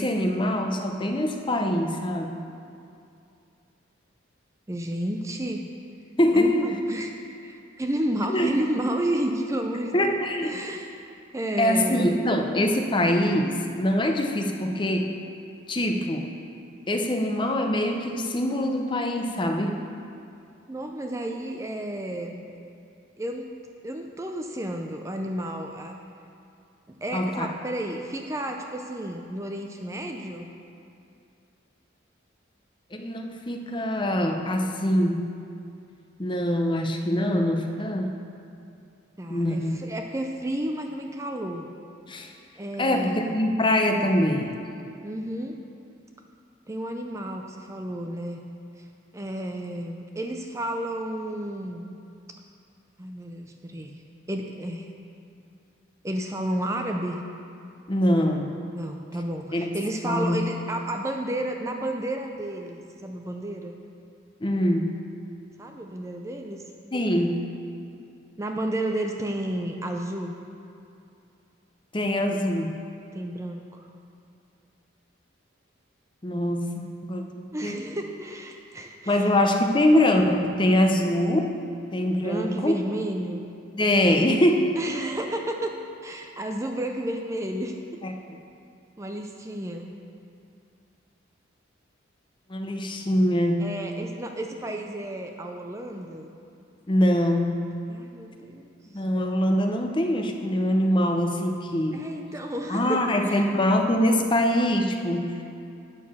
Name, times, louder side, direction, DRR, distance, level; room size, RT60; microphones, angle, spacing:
voice 1, 0.0-2.5 6.2-6.7 8.3-8.5 9.9-10.6 11.6-15.2 15.7-16.3 16.9-19.8 27.1-27.5 32.9-35.3 36.2-38.2 39.3-39.8 42.1-42.3 42.8-44.6 57.9-58.5 59.5-59.7 60.0-60.5 64.4-65.0 66.9-67.5 71.9-72.8 76.2-77.8 79.1-81.5 81.9-82.7 83.8-84.8 88.0-88.1 92.5-93.7 96.9-97.6 98.9-102.0 102.7-105.4, left 1 dB, 25° left, 4 dB, 0.6 m, -24 dB
voice 2, 4.7-5.7 6.3-7.1 7.4-11.0 11.3-12.2 20.7-22.5 23.2-23.5 23.8-26.0 26.9-30.5 39.2-41.7 42.6-43.3 45.0-45.6 46.7-48.4 48.8-48.9 49.1-51.9 53.0-53.9 54.3-54.9 56.0-57.2 58.7-63.8 65.6-66.6 68.4-70.4 72.3-72.4 73.1-73.9 77.5-79.3 82.2-83.4 84.7-85.7 86.0-87.8 89.0-89.9 93.6-96.3 97.9-99.0 101.9-103.4, right 1 dB, 15° right, 3 dB, 0.4 m, -31 dB
9.3 x 6.5 x 7.2 m, 2.5 s
head